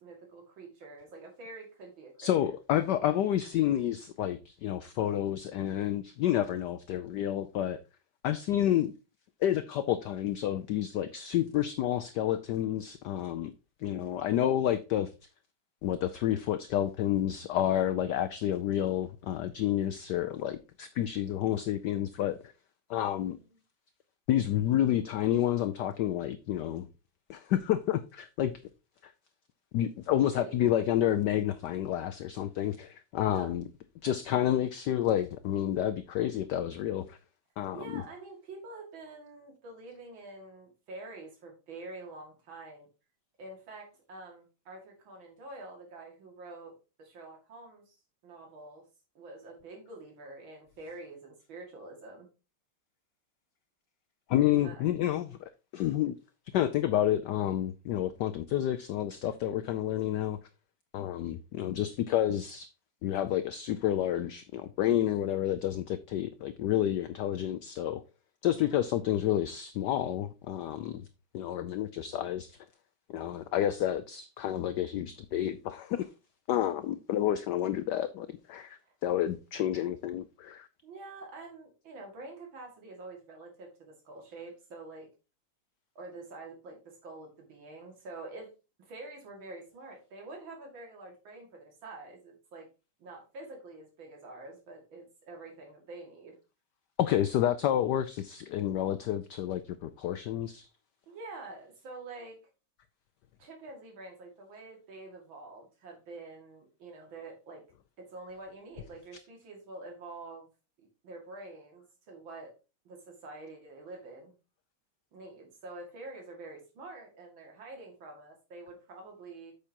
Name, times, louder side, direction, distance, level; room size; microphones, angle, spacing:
voice 1, 0.0-2.5 13.8-14.3 30.1-30.7 33.3-33.5 37.7-42.9 43.4-46.7 47.0-48.0 48.2-48.8 49.1-52.3 54.6-54.8 59.9-60.0 68.5-68.8 80.8-85.1 85.9-92.7 93.0-96.4 101.1-102.4 103.4-107.6 108.0-110.5 110.8-112.5 112.8-114.3 115.1-119.5, right 2 dB, 65° right, 3.0 m, -47 dB
voice 2, 2.2-7.8 8.2-8.9 9.4-13.5 13.8-15.1 15.8-22.4 22.9-23.4 24.3-26.9 27.3-28.5 29.0-29.1 29.7-33.6 34.0-37.2 37.6-38.0 54.3-56.2 56.5-60.4 60.9-62.7 63.0-68.0 68.4-71.1 71.3-72.6 73.1-76.1 76.5-80.7 97.0-100.7, left 11 dB, 85° left, 0.9 m, -29 dB
8.3 x 6.9 x 2.9 m
omnidirectional pair, 2.4 m